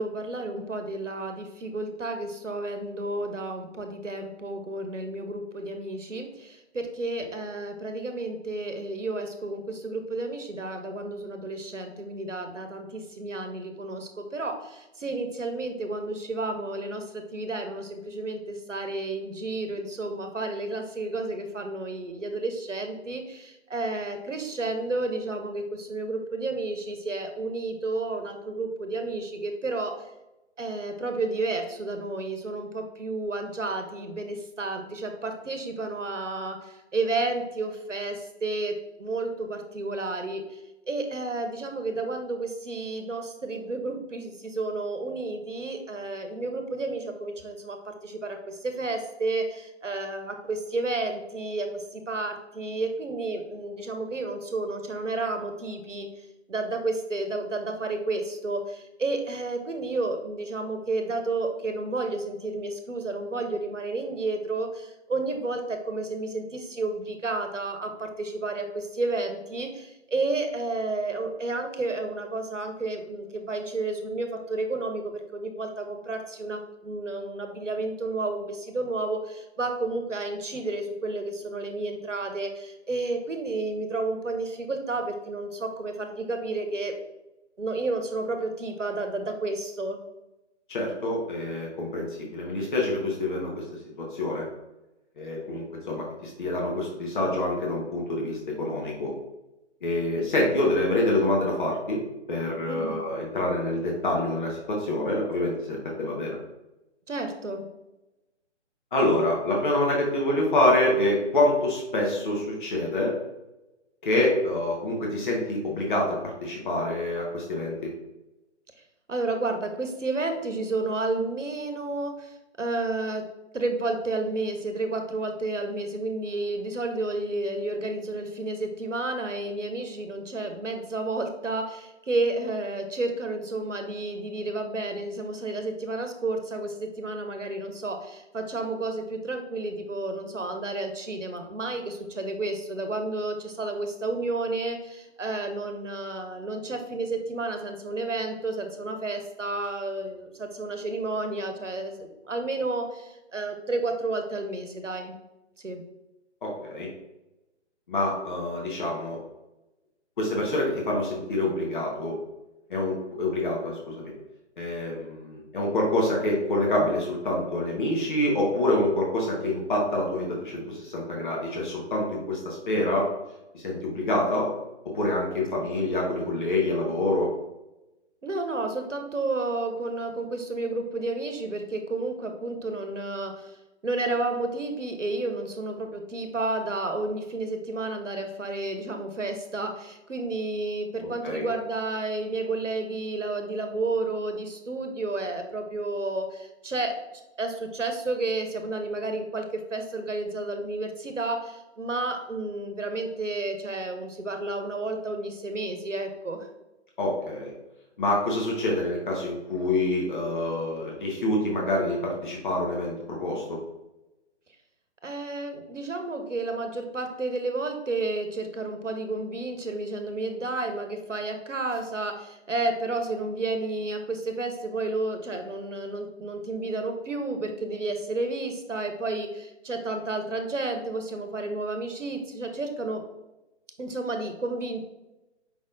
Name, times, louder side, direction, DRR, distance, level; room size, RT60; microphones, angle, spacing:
voice 1, 0.0-30.0 30.6-40.6 40.9-56.1 56.5-87.0 87.6-90.0 102.7-103.0 107.1-107.7 119.1-123.3 123.5-155.2 155.6-155.8 178.2-183.5 183.8-197.0 197.4-206.5 215.0-233.0 233.8-234.8, right 2 dB, 85° right, 6 dB, 0.9 m, -31 dB
voice 2, 90.7-93.6 94.0-94.4 95.2-99.1 99.8-102.0 102.3-106.4 108.9-113.1 114.0-117.9 156.4-156.9 157.9-159.2 160.2-162.1 162.7-164.1 164.6-173.1 173.5-174.5 174.9-177.3 191.0-191.4 207.0-207.5 208.0-213.6, left 1 dB, 45° left, -2 dB, 1.1 m, -26 dB
5.2 x 3.5 x 2.5 m, 0.96 s
figure-of-eight pair, 145°, 36 cm